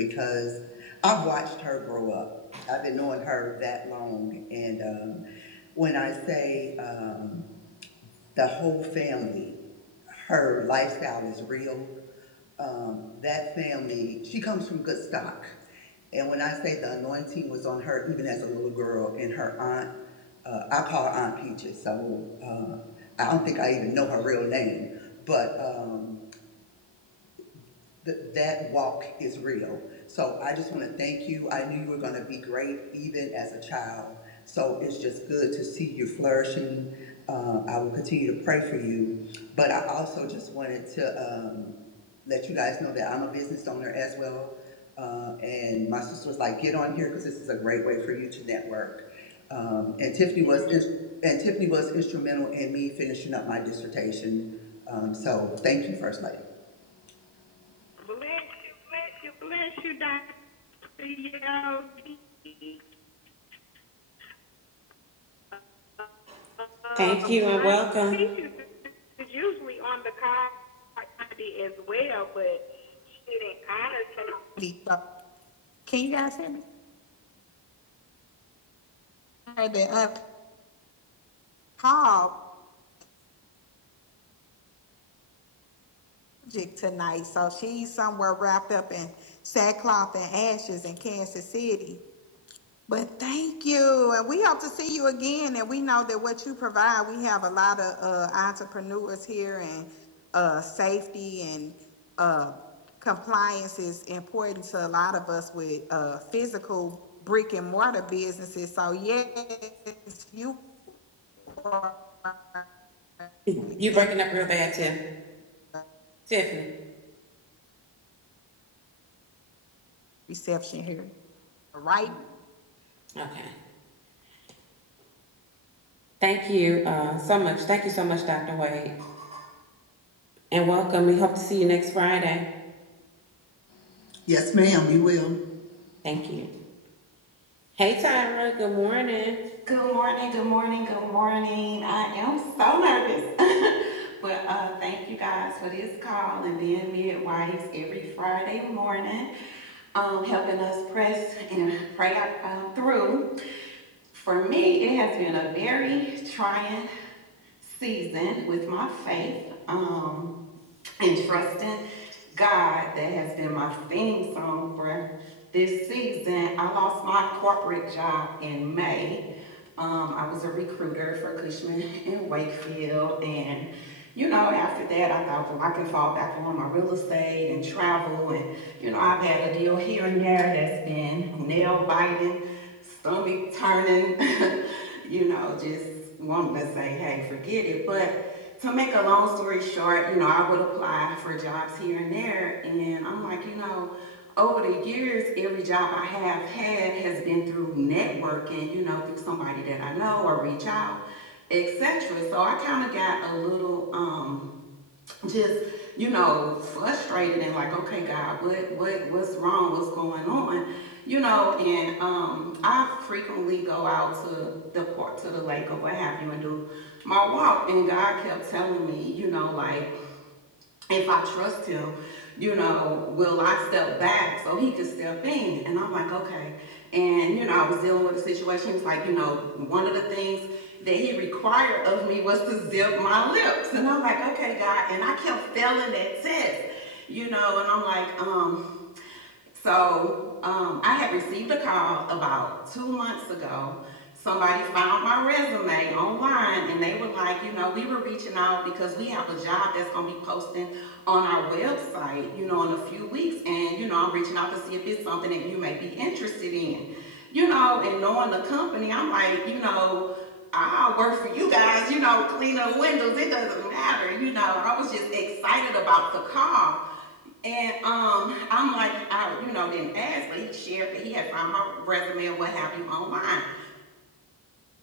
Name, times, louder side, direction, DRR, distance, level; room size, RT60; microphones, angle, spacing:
voice 1, 0.0-2.3 2.7-7.4 8.4-9.5 10.1-11.9 12.6-19.9 20.4-26.2 28.0-41.7 42.3-44.5 45.0-50.9 51.2-54.5 54.9-56.4 134.3-135.4, left 4 dB, 65° left, 5 dB, 1.2 m, -28 dB
voice 2, 58.0-60.2 61.0-62.2 62.4-62.8 64.2-64.3 65.5-65.6 66.0-66.1 66.6-67.2 67.6-67.8 68.1-68.7 69.2-70.5 71.0-72.6 73.3-75.0 75.9-76.6 79.5-80.1 81.8-82.3 86.5-92.0 92.9-99.9 100.3-101.7 102.2-102.6 103.0-107.0 107.3-110.6 111.5-111.9 112.2-112.6 113.2-113.3 113.9-114.1 114.8-114.9 115.7-115.8 120.3-121.1 121.7-122.1, left 5 dB, 35° left, 14 dB, 0.5 m, -28 dB
voice 3, 67.0-68.2 113.5-115.0 116.3-116.7 123.2-123.5 126.2-129.5 130.5-132.4 136.0-136.5 137.8-139.4, equal, 15° right, 1 dB, 1.9 m, -24 dB
voice 4, 139.7-153.8 154.1-157.1 157.8-159.3 159.7-160.3 161.0-165.0 165.5-185.8 186.2-204.5 205.2-220.2 220.9-239.3 239.6-267.1 267.4-273.8, right 1 dB, 45° right, -3 dB, 2.5 m, -26 dB
19.5 x 7.2 x 3.7 m, 1.3 s
wide cardioid pair, 70°, 45 cm